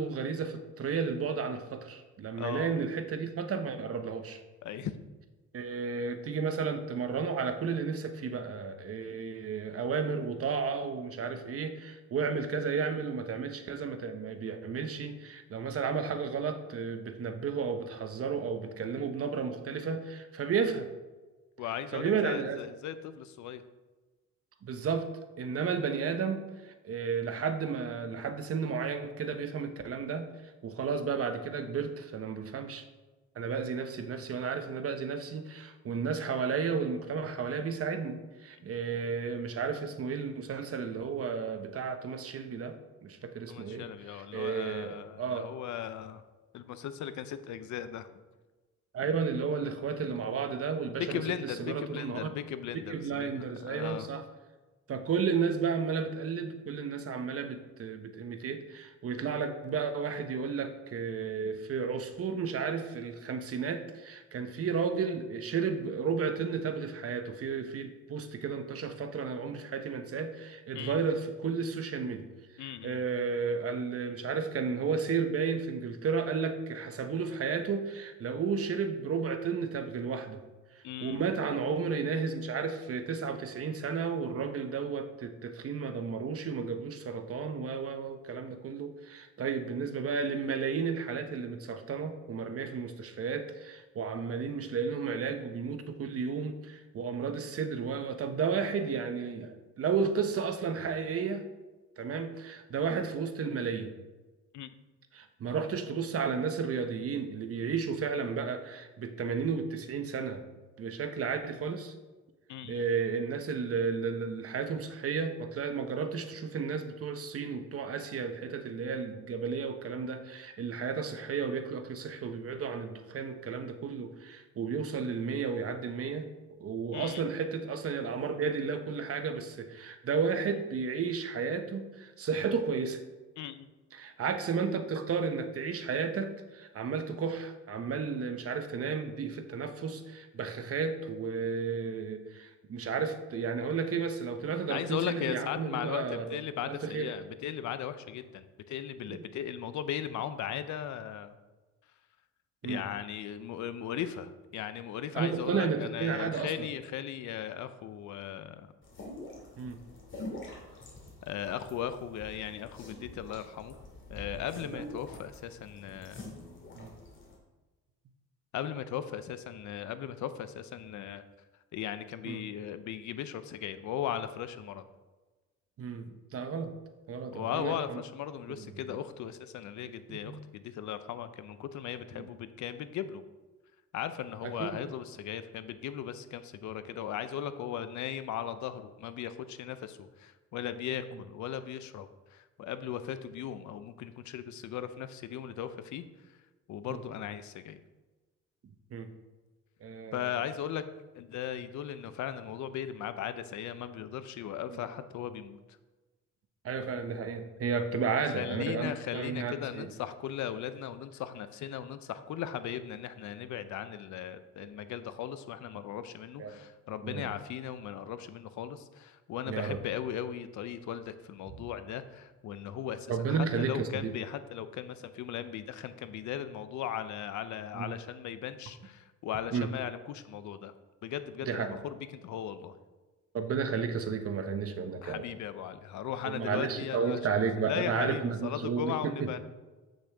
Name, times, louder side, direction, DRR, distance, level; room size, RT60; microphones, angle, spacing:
voice 1, 0.0-4.4 5.5-20.9 21.9-22.6 24.6-25.1 25.4-30.3 30.6-32.8 33.4-42.8 43.0-43.9 44.1-45.6 48.9-52.3 52.9-54.2 54.9-72.3 72.6-80.4 80.7-101.4 102.0-103.9 105.1-110.4 110.8-111.9 112.6-126.3 126.6-133.0 133.9-147.1 149.1-149.2 152.6-152.8 155.1-156.7 159.6-159.8 164.7-164.8 166.7-166.9 172.2-172.4 175.8-176.1 176.3-176.7 177.1-178.0 178.6-178.7 180.1-180.4 182.1-182.2 184.4-184.8 196.9-197.0 198.9-199.1 199.8-200.2 204.7-204.8 206.6-209.9 216.4-216.6 217.0-217.3 219.5-219.8 223.1-224.1 227.7-227.9 229.5-229.7 231.4-231.8 233.3-235.2 236.2-239.3, right 6 dB, 50° right, 8 dB, 0.9 m, -33 dB
voice 2, 2.4-2.7 4.6-4.9 21.6-23.6 43.5-46.2 46.5-48.1 51.0-54.1 70.7-71.0 72.6-73.0 80.8-81.2 104.5-104.7 112.5-112.9 126.9-127.2 133.4-133.7 144.7-151.4 152.6-158.7 161.2-163.8 164.1-166.2 168.5-171.2 171.7-174.8 177.3-183.2 183.9-196.0 196.7-197.8 200.1-200.8 201.2-205.6 208.2-230.7 231.0-232.7 235.0-237.2 237.6-239.4, left 10 dB, 70° left, 12 dB, 0.6 m, -37 dB
sound 1, 158.8-167.4, left 1 dB, 40° left, 2.4 m, -46 dB
8.1 x 6.3 x 3.5 m, 1.2 s
cardioid pair, 90°, 30 cm